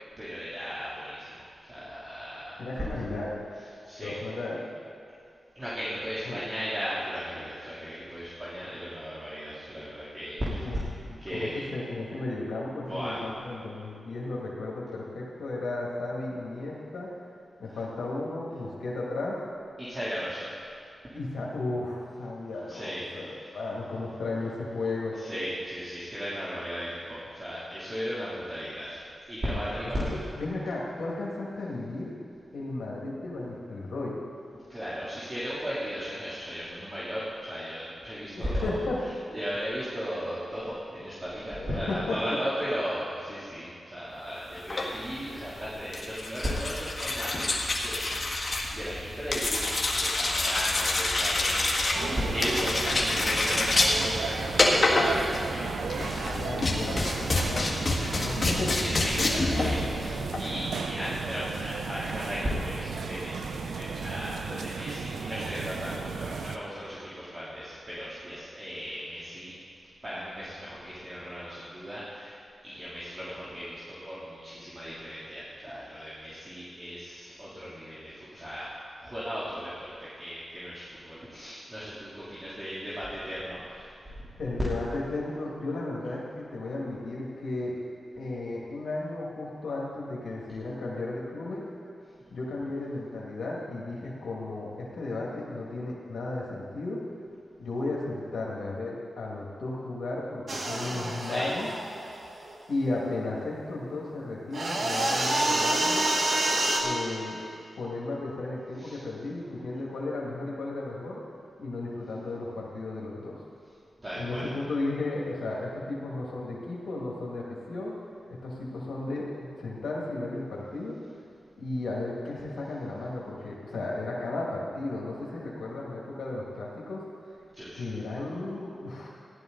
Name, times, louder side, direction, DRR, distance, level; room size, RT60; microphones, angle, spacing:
voice 1, 0.2-2.9 3.8-4.1 5.5-10.8 11.2-11.6 12.9-13.2 19.8-20.5 22.7-23.1 23.4-23.5 25.2-29.0 29.3-30.2 34.7-38.9 39.3-56.4 56.9-57.0 58.7-69.5 70.0-78.7 79.0-84.2 92.2-92.3 101.3-101.5 102.1-102.4 108.8-109.0 114.0-114.5 127.5-127.8, equal, 30° right, -10 dB, 3.0 m, -36 dB
voice 2, 2.6-3.3 4.0-4.7 6.3-6.4 10.6-10.8 11.1-17.1 17.6-19.4 21.1-25.2 30.0-30.1 30.4-32.1 32.5-34.2 38.3-39.0 41.6-42.2 52.0-52.2 52.6-53.4 56.3-58.8 84.4-87.8 88.2-91.7 92.3-97.0 97.6-101.7 102.7-106.1 106.8-107.4 107.8-111.2 111.6-113.4 114.1-118.0 118.3-121.0 121.6-127.1 127.7-129.1, left 2 dB, 80° left, -4 dB, 2.1 m, -34 dB
sound 1, 44.6-60.6, left 2 dB, 45° left, 1.8 m, -28 dB
sound 2, 51.9-66.6, right 5 dB, 90° right, 0.6 m, -35 dB
sound 3, 100.5-102.5 104.5-106.8, right 1 dB, 60° right, 1.9 m, -27 dB
16.0 x 11.5 x 4.0 m, 2.5 s
cardioid pair, 65°, 0 cm